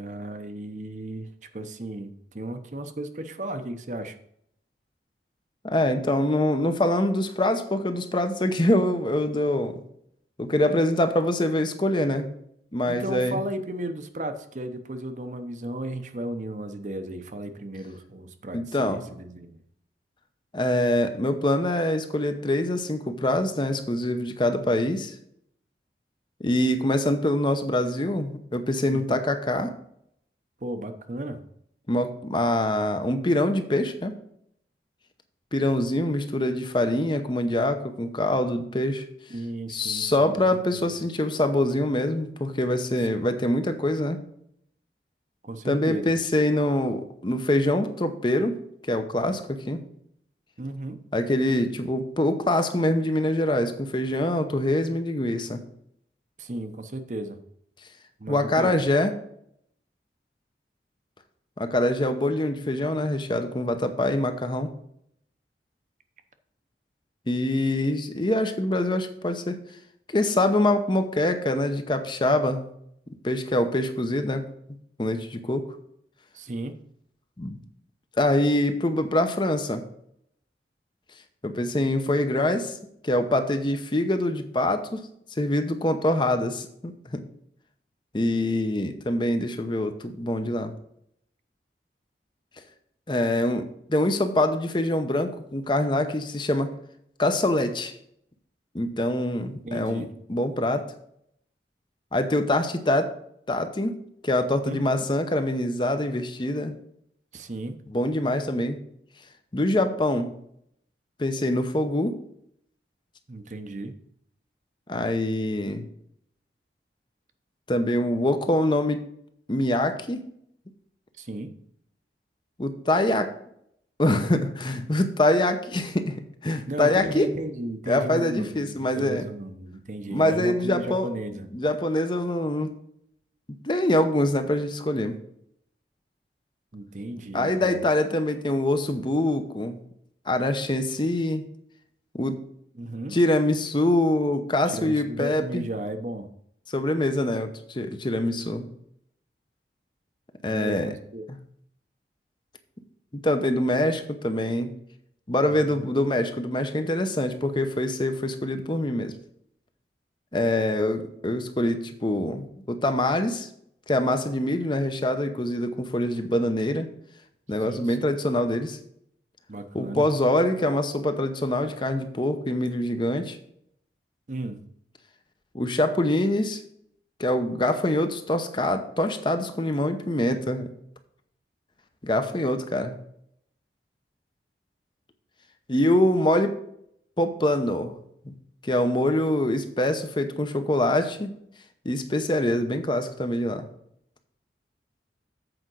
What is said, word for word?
Aí, tipo assim, tem aqui umas coisas pra te falar, o que que você acha? É, então, não, não falando dos pratos, porque dos pratos aqui eu, eu, dou- eu queria apresentar para você ver escolher, né? Mas Então fala aí. aí primeiro dos pratos, que aí depois eu dou uma visão e a gente vai unindo umas ideias aí. Fala aí primeiro os, os pratos que você, você Então, desenha. é, meu plano é escolher três a cinco pratos, né? Exclusivos de cada país. E começando pelo nosso Brasil, eu pensei no Uhum. tacacá, Pô, bacana. uma- a- um pirão de peixe, né? Pirãozinho, mistura de farinha com mandioca, com caldo de peixe. Sim, sim, Só sim, para a pessoa perfeito. sentir o saborzinho mesmo, porque vai ser, vai ter muita coisa, né? Com Também certeza. pensei no, no feijão tropeiro, que é o clássico aqui. Uhum. Aquele, tipo, o clássico mesmo de Minas Gerais, com feijão, torresmo e linguiça. Sim, com certeza. O Mais o quê? acarajé, o acarajé é o bolinho de feijão, né? Recheado com vatapá e macarrão. E, e acho que no Brasil acho que pode ser, quem sabe uma moqueca, né? De capixaba, peixe que é o peixe cozido, né? Com leite de coco. Sim. Aí, pro, pra França. Eu pensei em foie gras, que é o patê de fígado de pato servido com torradas. E também, deixa eu ver outro bom de lá. É um- tem um ensopado de feijão branco com carne lá que se chama cassoulet. Então, é um Entendi. bom prato. Aí tem o tarte tat- tatin, que é a torta de Uhum. maçã caramelizada, investida. Sim. Bom demais também. Do Japão, pensei no fogu. Entendi. Aí também o okonomiyaki. Sim. O taiyaki. O taiyaki. Não, entendi, Taiyaki? entendi. Entendi Rapaz, é o, difícil, o mas seu é. racional. Entendi. Mas aí Alguma do comida Japão, japonesa. japonês eu não, não- tem alguns, né, pra gente escolher. Entendi, Aí da cara. Itália também tem o ossobuco, aranchensi, o Uhum. tiramisu, cassio e Tiramisu já comi pepe. já, é bom. Sobremesa, né? O ti- tiramisu. É, com certeza. Então tem do México também. Bora ver do, do Uhum. México. Do México é interessante, porque foi, ser- foi escolhido por mim mesmo. É, eu, eu escolhi, tipo, o tamales, que é a massa de milho, né? Recheada e cozida com folhas de bananeira. Negócio Sim, bem sim. tradicional deles. O Bacana. pozole, que é uma sopa tradicional de carne de porco e milho gigante. Hum. O chapulines, que é o gafanhotos tosca- tostados com limão e pimenta. Gafanhoto, cara. E o mole poplano, que é o molho espesso feito com chocolate e especiarias, bem clássico também de lá.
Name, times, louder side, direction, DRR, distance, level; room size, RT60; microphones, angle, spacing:
voice 1, 0.0-4.2 12.8-19.6 28.9-29.2 30.6-31.4 39.3-40.9 43.0-43.3 45.4-46.1 50.6-51.0 56.4-57.4 58.2-58.8 76.3-76.8 99.6-100.1 104.6-105.1 107.3-107.8 113.3-114.0 121.2-121.5 126.7-131.5 136.7-137.8 142.7-143.2 144.7-146.3 150.4-151.3 155.5-155.8 167.6-168.0 169.5-170.0 174.3-174.6, right 1 dB, 45° right, 8 dB, 0.8 m, -35 dB
voice 2, 5.6-9.8 10.4-12.3 12.7-13.4 18.5-19.1 20.5-25.2 26.4-29.7 31.9-34.1 35.5-39.0 39.7-44.2 45.6-48.6 48.9-49.8 51.1-55.6 58.3-59.1 61.6-64.7 67.3-69.6 70.1-72.7 73.2-74.4 75.0-75.7 77.4-77.6 78.2-79.8 81.4-82.8 83.0-85.0 85.4-87.2 88.1-90.7 93.1-96.7 97.2-97.9 98.7-100.9 102.1-103.1 103.5-103.9 104.2-106.7 107.9-108.8 109.5-110.3 111.2-112.1 114.9-115.9 117.7-119.0 119.5-120.2 122.6-123.3 124.0-127.3 127.9-129.2 130.1-131.1 131.5-132.7 133.6-135.2 137.3-139.8 140.3-141.4 142.1-142.4 143.1-145.6 146.7-148.7 150.4-150.9 151.3-151.4 153.1-154.7 155.3-159.1 160.3-163.5 163.9-166.9 167.5-168.8 169.7-173.4 175.5-176.6 177.2-180.7 182.0-183.0 185.7-186.6 187.2-188.0 188.2-188.3 188.6-191.3 191.8-193.7, left 1 dB, 25° left, 8 dB, 0.8 m, -24 dB
7.9 x 5.1 x 6.2 m, 0.70 s
head